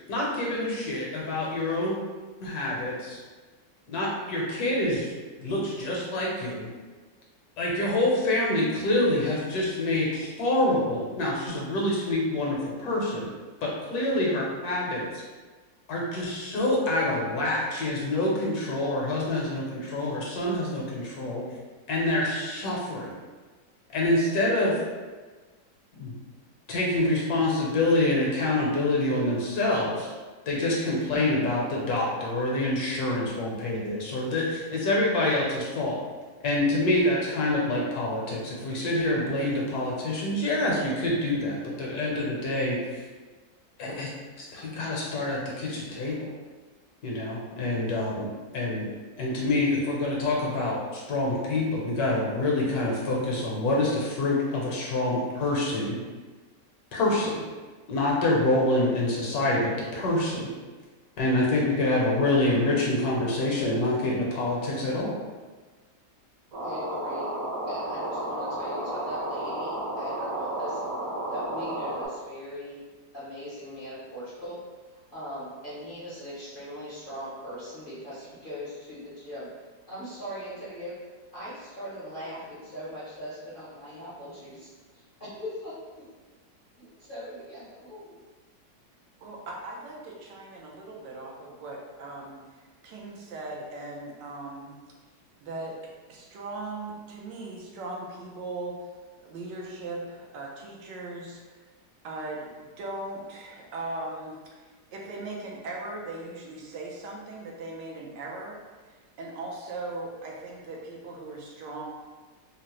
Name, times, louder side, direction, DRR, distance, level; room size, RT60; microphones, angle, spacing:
voice 1, 0.1-2.0 2.4-3.2 3.9-5.1 5.4-6.7 7.6-13.3 13.6-15.1 15.9-21.4 21.9-23.1 23.9-24.7 26.0-26.1 26.7-30.1 30.5-36.0 36.4-43.0 43.8-44.1 44.4-46.3 47.0-48.3 48.5-48.9 49.2-56.0 56.9-57.4 57.9-60.5 61.2-65.1, left 1 dB, 70° left, -3 dB, 1.1 m, -26 dB
sound 1, 66.5-72.1, right 1 dB, 60° right, 1.2 m, -32 dB
voice 2, 66.6-67.3 67.7-70.8 71.3-72.8 73.1-74.6 74.9-79.5 79.9-80.9 81.3-85.7 86.8-88.2, equal, 50° left, -11 dB, 0.6 m, -40 dB
voice 3, 89.2-92.4 92.8-94.7 95.4-98.8 99.2-101.4 102.0-102.5 102.8-111.8, right 2 dB, 80° right, -1 dB, 1.3 m, -39 dB
3.8 x 2.0 x 2.9 m, 1.4 s
omnidirectional pair, 1.9 m